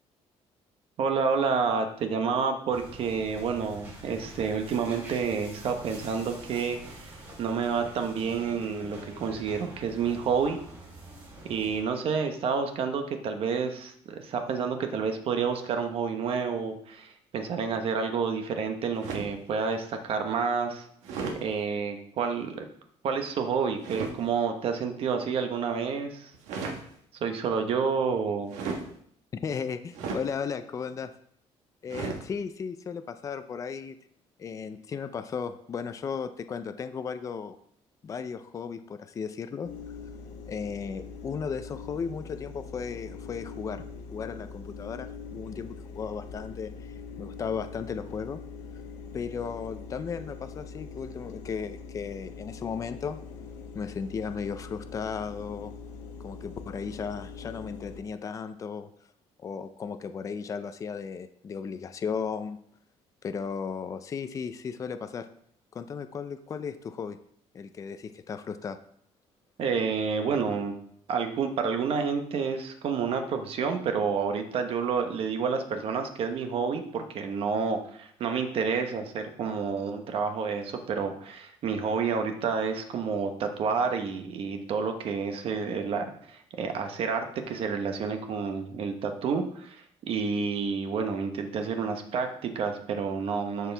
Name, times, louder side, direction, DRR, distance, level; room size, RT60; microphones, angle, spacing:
voice 1, 1.0-10.6 11.4-20.9 21.4-22.7 23.0-26.3 27.2-28.6 69.6-70.7 71.1-93.7, right 5 dB, 50° right, 5 dB, 1.0 m, -29 dB
sound 1, 2.7-11.8, right 1 dB, 25° right, 3.4 m, -46 dB
Jacket Shake, 19.0-19.4 21.0-21.4 23.8-24.2 26.3-26.8 28.5-28.9 29.9-30.3 31.9-32.2, right 4 dB, 90° right, 1.4 m, -34 dB
voice 2, 29.3-31.1 31.8-34.0 34.4-37.6 38.0-39.7 40.5-43.9 44.1-46.7 47.2-48.4 49.1-53.2 53.7-55.7 56.2-58.9 59.4-62.6 63.2-65.3 65.7-67.2 67.5-68.8, left 6 dB, 25° left, 10 dB, 0.5 m, -35 dB
sound 2, 39.6-58.0, left 5 dB, 90° left, 1.0 m, -43 dB
13.0 x 4.6 x 3.4 m, 0.65 s
cardioid pair, 150°, 12 cm